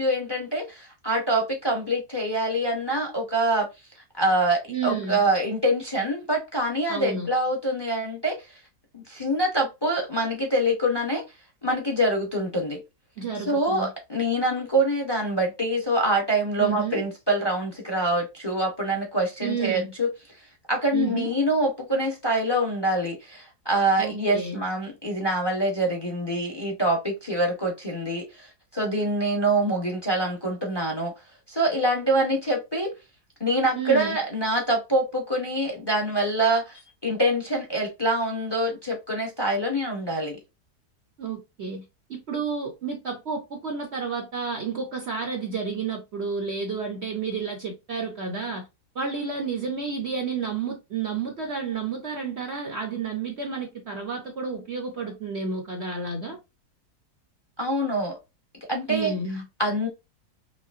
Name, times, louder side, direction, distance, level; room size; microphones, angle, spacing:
voice 1, 0.0-3.7 4.1-8.4 8.9-11.2 11.6-12.8 13.5-20.1 20.7-31.1 31.5-32.9 33.4-40.4 57.6-58.2 58.7-59.1 59.6-59.9, right 1 dB, 20° left, 0.9 m, -25 dB
voice 2, 4.7-5.2 6.9-7.3 13.2-13.9 16.6-17.0 19.4-19.9 20.9-21.3 24.0-24.6 33.7-34.2 41.2-41.8 42.1-48.7 48.9-56.4 58.9-59.4, right 5 dB, 50° right, 0.9 m, -31 dB
5.5 x 2.1 x 2.5 m
omnidirectional pair, 1.8 m